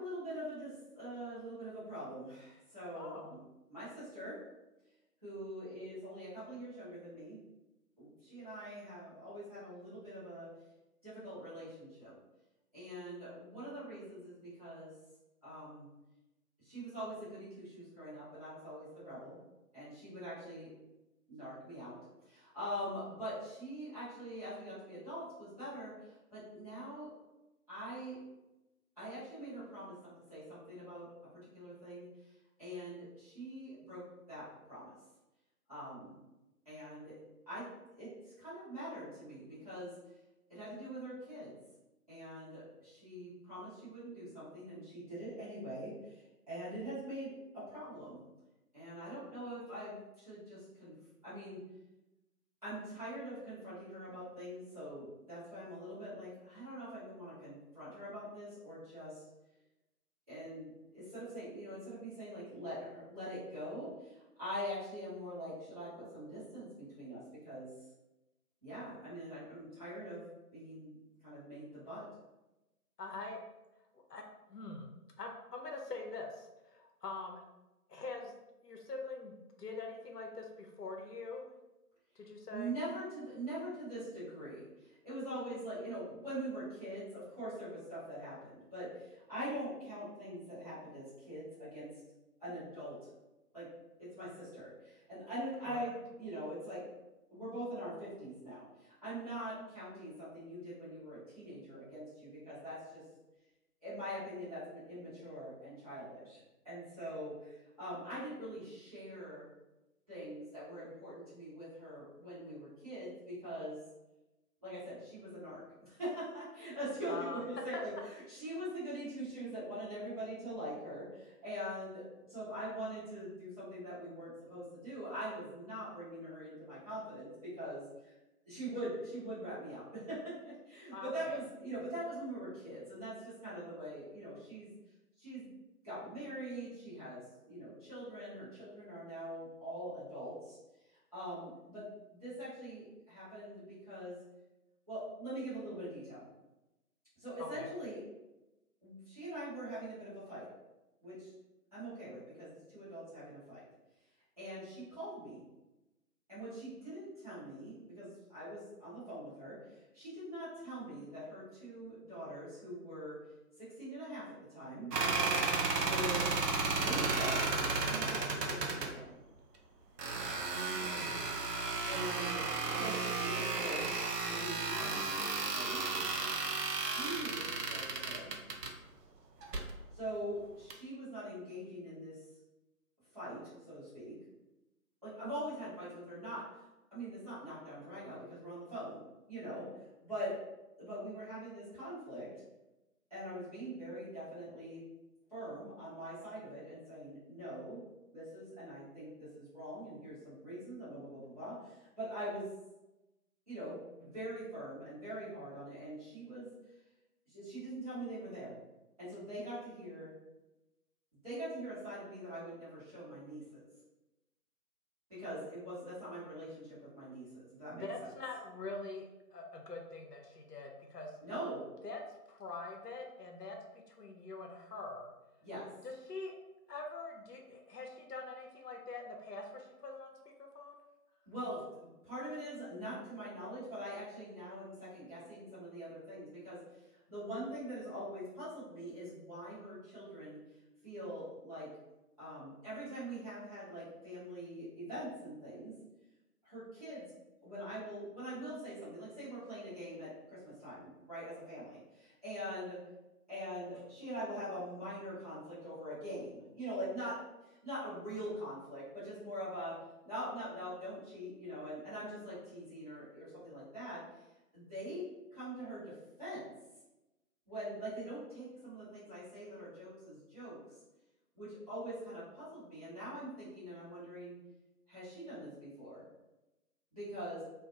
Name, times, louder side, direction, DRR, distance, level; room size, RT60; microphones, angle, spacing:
voice 1, 0.0-3.4 3.7-4.4 5.2-7.4 8.0-10.5 11.0-12.1 12.7-14.9 15.4-15.9 16.6-19.4 19.7-20.7 21.3-22.0 22.2-27.1 27.7-28.2 29.0-31.1 31.5-32.1 32.6-34.9 35.7-36.1 36.6-37.1 37.5-37.6 38.0-39.9 40.5-41.5 42.1-48.2 48.7-50.9 51.2-51.6 52.6-59.2 60.3-67.7 68.6-71.0 71.2-72.0 82.5-91.9 92.4-93.0 93.5-93.7 94.0-96.8 97.3-103.0 103.8-106.4 106.6-109.5 110.1-113.8 114.6-128.1 128.5-134.7 135.2-135.5 135.8-137.2 137.5-140.6 140.9-144.1 144.9-146.2 147.2-148.0 148.8-150.5 151.0-151.3 151.7-153.6 154.4-155.4 156.3-163.2 163.6-164.9 165.8-166.3 166.8-167.5 167.8-169.2 171.8-172.5 172.7-173.9 174.3-175.8 176.7-178.3 179.9-182.2 183.1-184.2 185.0-186.4 186.9-189.0 189.3-189.7 190.0-190.4 190.8-192.3 193.1-194.8 195.3-197.8 198.1-202.4 203.5-206.5 207.3-208.5 209.0-210.1 211.2-213.6 215.1-217.8 221.2-221.6 225.4-225.7 231.3-231.6 232.0-240.4 240.8-241.7 242.2-245.7 246.4-247.0 247.4-252.8 253.3-257.2 257.4-259.8 260.0-264.2 264.5-265.0 265.3-266.5 267.5-270.6 271.3-274.3 274.9-276.0 276.9-277.4, right 1 dB, 25° right, -14 dB, 1.0 m, -43 dB
voice 2, 2.9-3.3 73.0-73.4 73.9-74.2 74.5-77.4 77.9-78.3 78.6-81.4 82.2-82.7 95.7-95.9 117.1-117.4 117.7-117.8 130.9-131.4 147.4-147.7 170.7-171.3 217.7-221.1 221.8-222.0 222.3-225.1 225.8-230.8, left 3 dB, 85° left, 2 dB, 0.7 m, -44 dB
sound 1, 164.9-168.9 170.0-178.7 179.4-179.7 180.7-180.8, right 3 dB, 85° right, 0.6 m, -34 dB
2.4 x 2.3 x 2.5 m, 0.98 s
figure-of-eight pair, 160°, 47 cm